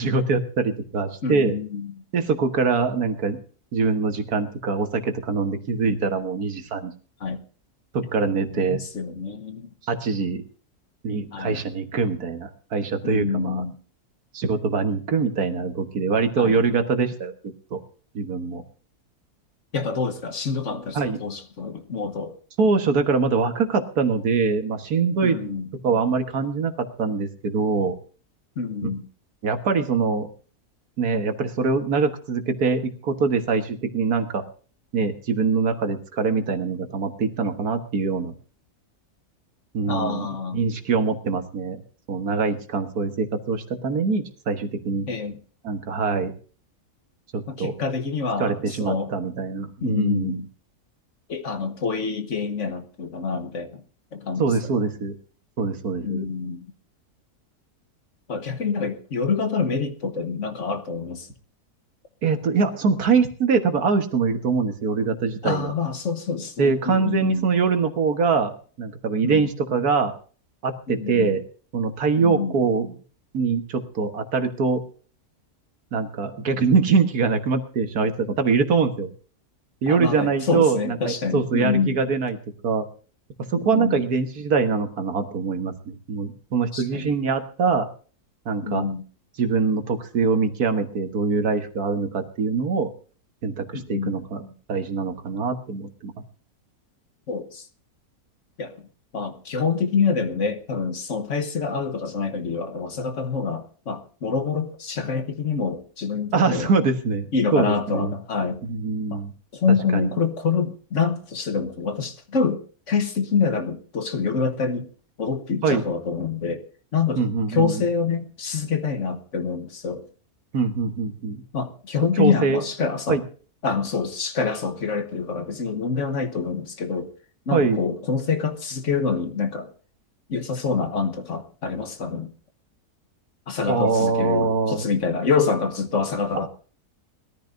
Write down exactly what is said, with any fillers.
仕事やったりとかして、うん、で、そこからなんか自分の時間とかお酒とか飲んで気づいたらもうにじ、さんじ。はい。そこから寝て、ですよね。はちじに会社に行くみたいな、会社というかまあ、仕事場に行くみたいな動きで、割と夜型でしたよ、ずっと、自分も。やっぱどうですか、しんどかったですか、はい、当初と思うと。当初だからまだ若かったので、まあしんどいとかはあんまり感じなかったんですけど、うん、やっぱりその、ね、やっぱりそれを長く続けていくことで最終的になんか、ね、自分の中で疲れみたいなのが溜まっていったのかなっていうような、うん、認識を持ってますね。その長い期間そういう生活をしたために、最終的に、なんか、はい、ちょっと疲れてしまったみたいな。うん、え、あの、遠い原因にはなってるかな、みたいな感じですか。そうです、そうです。そうです、そうです。うん、逆になんか夜型のメリットってなんかあると思います？えっと、いや、その体質で多分合う人もいると思うんですよ、夜型自体は。ああ、まあ、そうそうですね。で、完全にその夜の方が、なんか多分遺伝子とかが合ってて、この太陽光にちょっと当たると、なんか逆に元気がなくなってしまう人とか多分いると思うんですよ。夜じゃないと、なんかそうそうやる気が出ないとか、そこはなんか遺伝子次第なのかなと思いますね。もうその人自身に合った、なんか自分の特性を見極めてどういうライフが合うのかっていうのを選択していくのが大事なのかなって思ってます。そうです。いや、まあ基本的にはでもね、多分その体質が合うとかじゃない限りは、朝型の方が、まあ、もろもろ社会的にも自分にとってもいいのかなとは、はい。確かに。これ、この、なんとしてでも、私、多分体質的には多分、どうしても夜型に戻っていっちゃう方だと思うんで、なんと強制をね、し続けたいなって思うんですよ。まあ、基本的にはしっかり朝、あの、そう、しっかり朝起きられてるから別に問題はないと思うんですけど、なんかこう、この生活続けるのになんか良さそうな案とかありますかね。朝方を続けるコツみたいな。ヨロさんがずっと朝方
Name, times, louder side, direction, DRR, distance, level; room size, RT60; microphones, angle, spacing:
voice 1, 0.0-1.6 2.1-3.4 3.7-6.9 7.9-8.8 9.9-10.4 11.0-13.6 14.3-17.3 17.7-17.8 18.2-18.6 20.9-21.2 22.6-25.4 25.8-28.0 28.8-28.9 29.4-30.3 31.0-34.4 34.9-38.3 39.7-40.3 40.5-41.8 42.1-45.1 45.6-46.3 47.3-47.7 48.4-50.4 54.4-55.1 55.6-56.3 62.2-65.7 66.6-68.5 68.8-70.1 70.6-71.4 71.7-73.0 73.3-74.8 75.9-79.1 79.8-82.4 82.6-82.9 83.5-87.9 88.5-88.9 89.4-92.9 93.4-96.1 106.3-108.1 108.6-109.3 109.9-110.1 115.6-115.8 117.2-117.8 120.5-121.4 122.2-122.6 123.1-123.2 127.5-127.8 133.7-134.9, right 4 dB, 75° right, 6 dB, 1.9 m, -23 dB
voice 2, 1.2-1.9 7.2-7.4 8.5-9.7 11.3-11.6 13.0-13.7 16.4-16.6 19.7-22.3 25.2-25.7 28.6-29.1 39.9-40.6 45.1-45.4 47.5-49.1 49.8-50.5 51.3-53.8 54.1-54.8 56.0-56.7 58.3-61.3 65.4-67.4 69.2-69.5 70.9-71.4 72.2-72.6 79.9-82.0 83.6-84.0 86.7-87.2 88.6-89.0 93.7-94.1 97.3-97.7 98.6-98.7 99.1-106.7 107.3-108.6 109.1-109.2 109.5-114.9 115.2-116.6 116.9-117.2 117.5-120.0 121.5-123.2 123.6-127.1 127.5-129.7 130.3-132.3 133.5-136.5, left 5 dB, 55° left, 7 dB, 1.4 m, -26 dB
21.5 x 14.0 x 2.6 m, 0.40 s
omnidirectional pair, 1.6 m